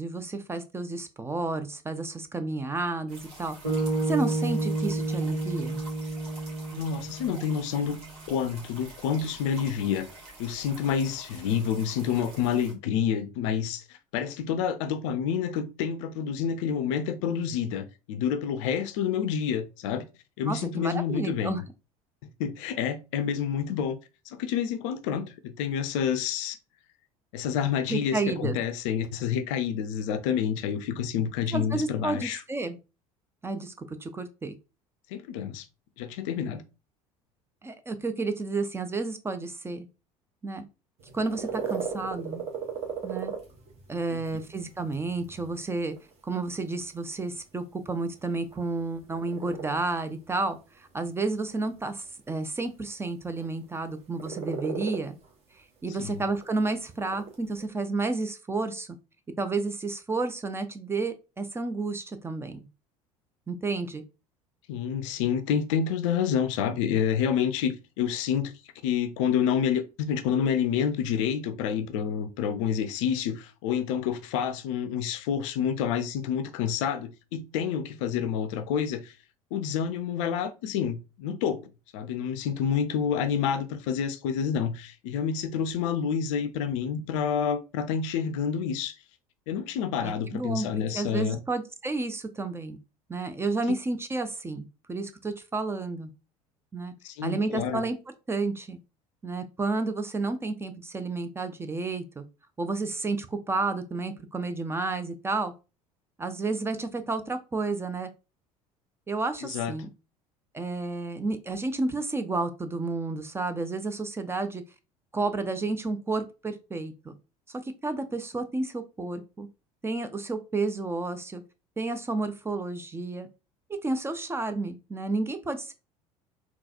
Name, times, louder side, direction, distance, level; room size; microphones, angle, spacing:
voice 1, 0.0-3.6 4.1-5.8 20.5-21.6 27.9-28.6 31.5-32.8 33.4-34.5 37.6-39.9 40.4-40.6 41.1-42.4 43.0-43.3 43.9-46.0 46.2-55.1 55.8-59.0 59.4-62.6 63.5-64.0 90.0-90.6 90.9-92.8 93.1-96.1 96.7-96.9 97.2-97.9 98.3-98.8 99.2-102.2 102.6-105.5 106.2-108.1 109.1-109.9 110.5-114.6 115.1-117.1 117.5-119.5 119.8-121.4 121.8-123.3 123.7-125.7, right 3 dB, 15° right, 0.4 m, -31 dB
sound 1, 3.1-12.7, right 2 dB, 55° right, 1.7 m, -48 dB
sound 2, 3.6-7.9, right 2 dB, 75° right, 1.2 m, -30 dB
voice 2, 6.7-8.0 8.3-10.1 10.4-20.1 20.4-21.6 22.4-24.0 24.3-26.6 27.3-32.4 35.1-35.7 36.0-36.6 44.1-44.2 56.0-56.2 64.7-79.1 79.5-89.0 89.5-91.4 97.0-97.8 109.4-109.7, left 8 dB, 55° left, 0.5 m, -28 dB
sound 3, 41.0-57.7, right 6 dB, 35° right, 1.2 m, -39 dB
3.8 x 2.3 x 2.8 m
figure-of-eight pair, 65°, 19 cm